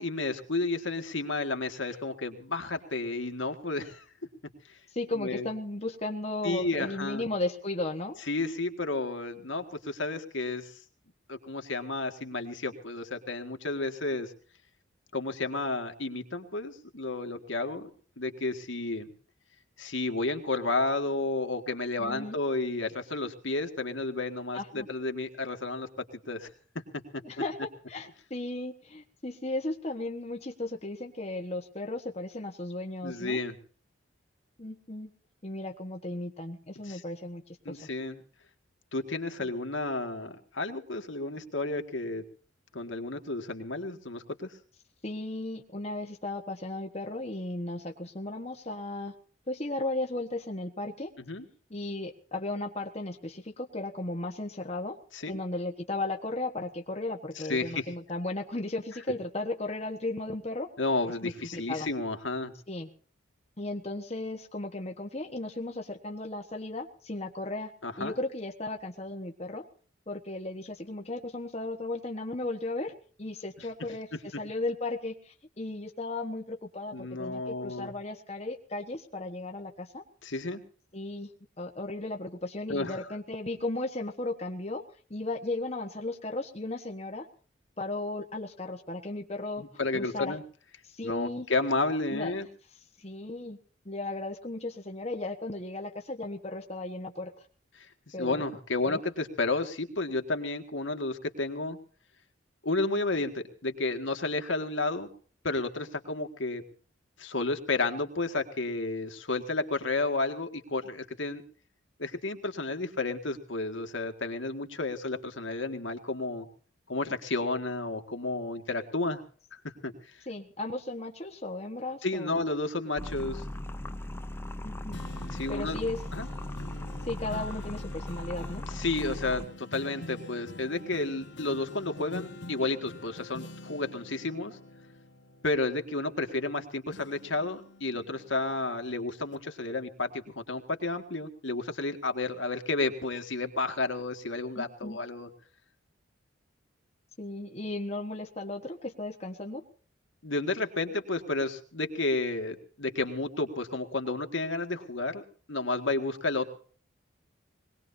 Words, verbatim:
y me descuido y están encima de la mesa, es como que bájate y no, pues Sí, como que me están buscando sí, el ajá. mínimo descuido, ¿no? Sí, sí, pero no, pues tú sabes que es, ¿cómo se llama? Sin malicia, pues, o sea, también muchas veces, ¿cómo se llama? Imitan, pues, lo, lo que hago, de que si, si voy encorvado o que me Ujú. levanto y arrastro los pies, también los ven nomás Ajá. detrás de mí, arrastraron las patitas. Sí, sí, sí, eso es también muy chistoso, que dicen que los perros se parecen a sus dueños, ¿no? Sí, Ujú. Y mira cómo te imitan, eso me parece muy chistoso. sí. ¿Tú tienes alguna, algo, pues, alguna historia que con alguno de tus animales, de tus mascotas? Sí, una vez estaba paseando a mi perro y nos acostumbramos a, pues sí, dar varias vueltas en el parque Ujú. y había una parte en específico que era como más encerrado, en Sí, donde le quitaba la correa para que corriera, porque yo no tengo sí. tan buena condición física y tratar de correr al ritmo de un perro No, es es muy complicado. dificilísimo, ajá. Sí. Y entonces como que me confié y nos fuimos acercando a la salida sin la correa. Y yo Ajá. creo que ya estaba cansado de mi perro porque le dije así como que, ay, pues vamos a dar otra vuelta y nada más me volteó a ver y se echó a correr, se salió del parque y yo estaba muy preocupada porque tenía que cruzar No. varias care- calles para llegar a la casa. Sí, sí. Sí, ho- horrible la preocupación y de repente vi cómo el semáforo cambió, iba, ya iban a avanzar los carros y una señora paró a los carros para que mi perro Para que cruzara. cruzaran. No, qué Sí, amable, na- ¿eh? sí, le agradezco mucho a esa señora y ya cuando llegué a la casa ya mi perro estaba ahí en la puerta, Sí, bueno, pero qué bueno que te esperó. Sí, pues yo también con uno de los dos que tengo, uno es muy obediente, de que no se aleja de un lado, pero el otro está como que solo esperando pues a que suelte la correa o algo y corre. Es que tienen, es que tienen personalidades diferentes, pues, o sea, también es mucho eso, la personalidad del animal, cómo, cómo reacciona o cómo interactúa. sí, ambos son machos o hembras Sí, no, los o... dos son machos. Sí, Pero uno, sí es, ajá. sí, cada uno tiene su personalidad, ¿no? Sí, o sea, totalmente, pues es de que el- los dos cuando juegan igualitos, pues, o sea, son juguetoncísimos, pero es de que uno prefiere más tiempo estar echado y el otro está, le gusta mucho salir a mi patio, pues como tengo un patio amplio, le gusta salir a ver, a ver qué ve, pues, si ve pájaros, si ve algún gato o algo. Sí, y no molesta al otro que está descansando. De un de repente, pues, pero es de que, de que mutuo, pues, como cuando uno tiene ganas de jugar, nomás va y busca al otro.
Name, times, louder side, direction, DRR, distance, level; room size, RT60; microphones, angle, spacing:
voice 1, 0.0-4.0 4.7-4.8 5.1-5.5 6.4-7.2 8.3-10.8 11.3-14.3 15.1-17.9 18.2-19.1 19.8-26.5 26.8-27.2 33.0-33.6 36.9-37.0 37.7-38.2 38.9-42.2 42.7-44.5 51.3-51.5 55.1-55.4 57.5-57.9 60.8-62.5 67.8-68.1 74.1-74.4 76.9-77.9 80.2-80.6 82.7-83.0 89.6-90.4 91.0-92.5 97.8-101.8 102.6-105.1 105.4-106.6 107.2-111.4 112.0-116.5 116.9-119.2 119.5-120.2 122.0-123.4 125.3-125.8 126.1-126.3 128.7-134.6 135.4-145.3 150.2-155.2 155.5-156.5, left 2 dB, 75° left, 6 dB, 2.0 m, -32 dB
voice 2, 4.9-8.2 22.0-22.3 24.5-24.9 27.2-33.4 34.6-35.1 35.4-37.4 37.7-37.8 39.4-39.5 45.0-49.1 49.5-51.1 51.7-55.0 55.3-60.7 61.2-61.9 62.7-62.9 63.6-67.7 68.0-69.7 70.1-72.9 73.2-80.0 80.9-81.3 81.6-84.8 85.1-87.3 87.8-89.6 89.9-90.3 90.8-91.5 92.1-92.3 93.0-93.6 93.8-97.5 98.1-98.4 98.8-99.0 120.3-122.4 124.6-125.0 125.5-126.0 127.1-128.7 144.6-145.0 147.2-149.6, left 2 dB, 30° left, 3 dB, 1.3 m, -35 dB
sound 1, 123.0-129.5, left 1 dB, 10° left, 0.6 m, -38 dB
sound 2, 124.9-136.6 136.9-138.8 139.3-139.4, left 1 dB, 60° left, 1.2 m, -46 dB
22.0 x 19.5 x 2.8 m, 0.44 s
head